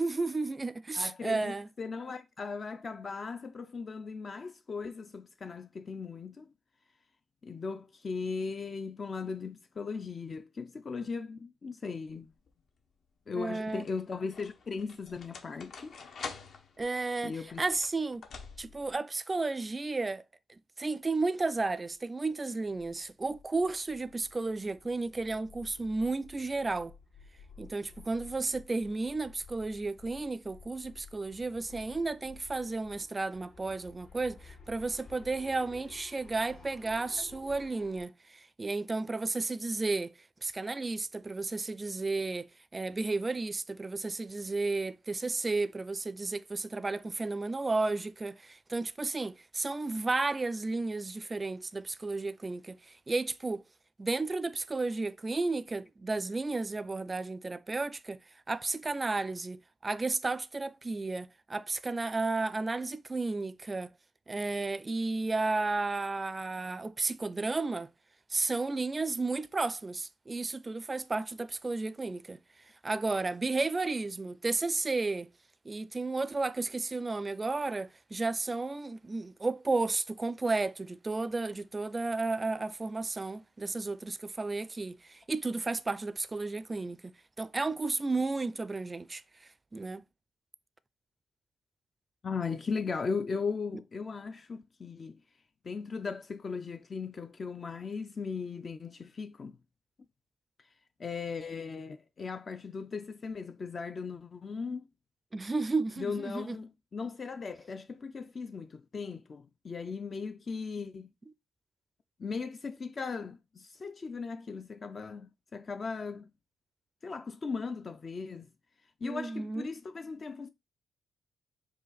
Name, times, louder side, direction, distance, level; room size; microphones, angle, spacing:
voice 1, 0.0-1.7 13.4-13.9 16.8-18.2 18.6-20.2 20.8-26.9 27.6-40.1 40.4-53.6 54.0-58.2 58.5-63.9 64.3-67.9 68.3-72.4 72.8-75.3 75.6-89.2 89.7-90.0 105.3-106.6 119.0-119.7, right 3 dB, 25° right, 0.4 m, -33 dB
voice 2, 0.9-6.5 7.4-12.3 13.3-15.9 17.2-17.6 92.2-95.2 95.6-99.6 101.0-104.9 106.0-111.1 112.2-116.3 117.0-118.5 119.0-120.5, left 5 dB, 45° left, 0.4 m, -38 dB
sound 1, 12.1-12.6 13.5-19.0, left 5 dB, 65° left, 0.9 m, -47 dB
sound 2, 21.5-21.6 21.9-22.0 22.3-38.0, left 5 dB, 80° left, 2.3 m, -54 dB
4.9 x 2.6 x 4.0 m
cardioid pair, 85°, 0 cm